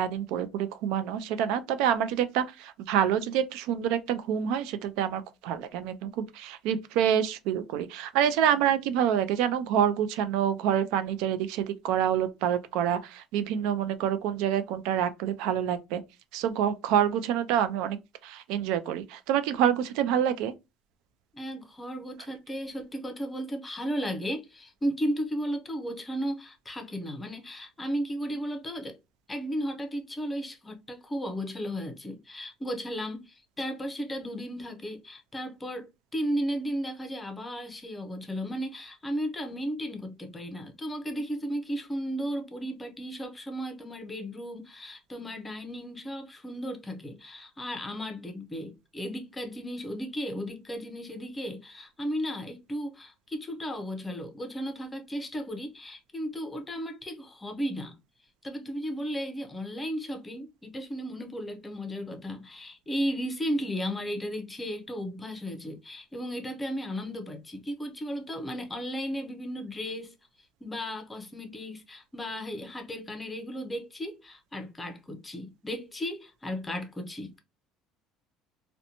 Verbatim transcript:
সারাদিন পড়ে, পড়ে ঘুমানো সেটা না। তবে আমার যদি একটা ভালো যদি একটা সুন্দর একটা ঘুম হয় সেটাতে আমার খুব ভালো লাগে। আমি একদম খুব রিফ্রেশ ফিল করি। আর এছাড়া আমার আর কি ভালো লাগে জানো? ঘর গুছানো, ঘরের ফার্নিচার এদিক-সেদিক করা, ওলটপালট করা, বিভিন্ন মনে করো কোন জায়গায় কোনটা রাখলে ভালো লাগবে। সো ঘ ঘর গুছানোটাও আমি অনেক এনজয় করি। তোমার কি ঘর গুছাতে ভাল লাগে? আ ঘর গোছাতে সত্যি কথা বলতে ভালো লাগে। উম কিন্তু কি বলতো গোছানো থাকে না। মানে আমি কি করি বলতো? যে একদিন হঠাৎ ইচ্ছে হলো ইস! ঘরটা খুব অগোছালো হয়ে আছে। গোছালাম। তারপর সেটা দুই দিন থাকে। তারপর তিন দিনের দিন দেখা যায় আবার সেই অগোছালো। মানে আমি ওটা মেইনটেইন করতে পারি না। তোমাকে দেখি তুমি কি সুন্দর পরিপাটি সবসময় তোমার বেডরুম, তোমার ডাইনিং সব সুন্দর থাকে। আর আমার দেখবে এদিককার জিনিস ওদিকে, ওদিককার জিনিস এদিকে। আমি না একটু কিছুটা অগোছালো, গোছানো থাকার চেষ্টা করি। কিন্তু ওটা আমার ঠিক হবেই না। তবে তুমি যে বললে এই যে অনলাইন শপিং, এটা শুনে মনে পড়লো একটা মজার কথা। এই রিসেন্টলি আমার এটা দেখছি একটা অভ্যাস হয়েছে এবং এটাতে আমি আনন্দ পাচ্ছি। কি করছি বলো তো? মানে অনলাইনে বিভিন্ন ড্রেস বা কসমেটিক্স বা এই হাতের কানের এগুলো দেখছি আর কাট করছি। দেখছি আর কাট করছি।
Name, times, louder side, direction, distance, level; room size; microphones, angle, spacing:
voice 1, 0.0-16.0 16.3-18.0 18.2-20.5, right 9 dB, 75° right, 0.3 m, -27 dB
voice 2, 21.3-29.0 29.3-58.0 58.4-70.1 70.6-77.4, equal, 10° left, 0.5 m, -35 dB
2.6 x 2.1 x 2.8 m
cardioid pair, 150°, 0 cm